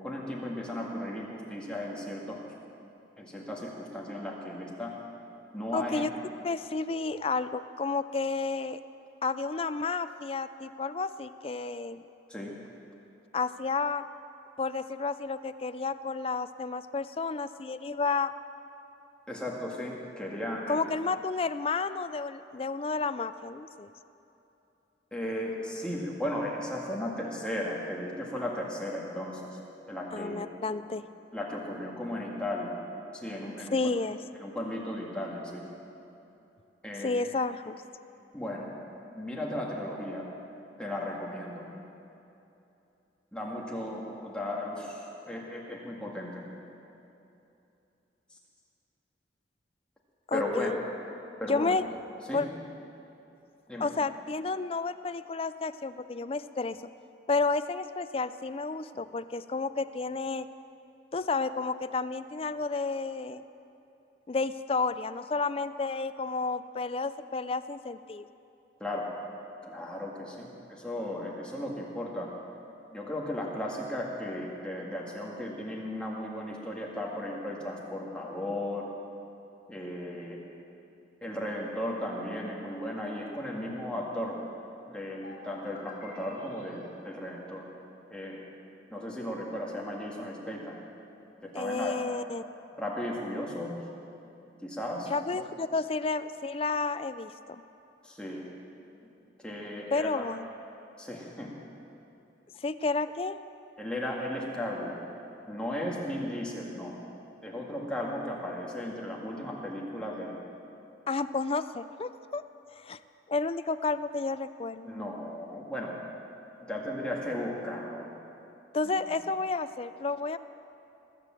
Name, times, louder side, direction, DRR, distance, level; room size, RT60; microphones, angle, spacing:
voice 1, 0.0-2.4 3.2-4.9 5.5-6.1 12.3-12.5 19.3-20.8 25.1-29.6 29.9-30.7 31.3-32.8 33.1-33.8 34.4-35.7 36.8-37.2 38.3-38.7 39.1-40.3 40.8-41.7 43.3-46.4 50.3-50.7 51.4-51.8 52.3-52.4 53.7-53.9 58.9-59.0 68.8-69.1 69.6-72.3 72.9-78.9 79.7-80.4 81.2-84.4 84.9-87.6 88.1-88.4 88.9-90.7 91.4-92.0 92.8-93.8 94.6-95.4 98.0-98.4 99.4-100.3 101.0-101.5 103.8-105.0 105.5-107.0 107.4-110.4 114.9-116.0 116.6-118.1, left 1 dB, 5° left, -3 dB, 1.9 m, -35 dB
voice 2, 5.7-6.1 6.4-8.8 9.2-12.0 13.3-14.0 14.6-18.3 20.7-23.9 30.1-31.0 33.7-34.2 37.0-37.8 50.3-50.8 51.5-51.8 52.3-52.5 53.8-56.8 57.3-60.5 61.1-63.4 64.3-68.3 91.5-92.4 95.1-97.6 99.9-100.5 102.6-103.4 111.1-112.4 112.8-113.0 113.3-114.9 118.7-120.4, left 4 dB, 30° left, 12 dB, 0.4 m, -31 dB
sound 1, 85.2-88.0, left 3 dB, 45° left, 1.8 m, -51 dB
20.5 x 8.3 x 7.6 m, 2.9 s
head